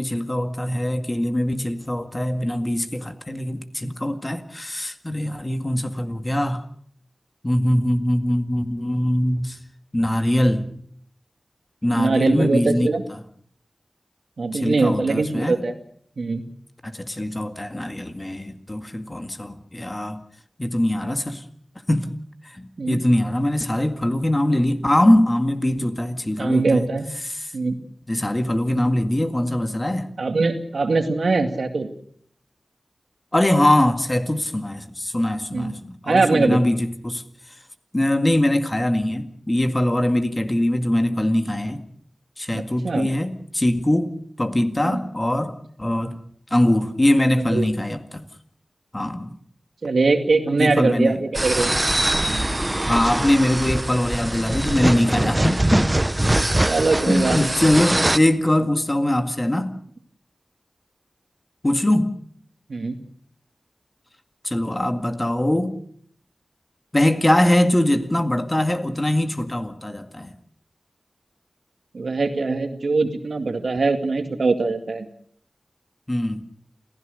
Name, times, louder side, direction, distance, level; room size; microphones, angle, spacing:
voice 1, 0.0-6.6 7.4-9.6 9.9-10.7 11.8-12.9 14.5-15.6 16.8-20.2 20.6-21.4 21.9-22.2 22.5-26.9 27.3-27.4 28.1-30.1 33.3-37.2 37.9-41.8 42.4-46.2 46.5-48.2 48.9-49.3 50.6-51.1 52.9-55.9 57.1-59.8 61.6-62.2 64.4-65.8 66.9-70.3 76.1-76.4, left 1 dB, 25° left, 2.0 m, -22 dB
voice 2, 11.9-13.0 14.4-15.7 16.2-16.4 22.8-23.0 26.4-27.1 27.5-27.8 30.2-31.9 35.5-35.7 36.1-36.6 42.5-43.1 44.9-45.0 47.4-47.7 49.8-51.7 55.2-55.3 56.6-57.6 62.7-63.0 71.9-75.1, right 3 dB, 75° right, 2.1 m, -22 dB
sound 1, 51.3-58.2, right 1 dB, 20° right, 0.8 m, -22 dB
28.5 x 15.5 x 6.6 m
wide cardioid pair, 80°, 0 cm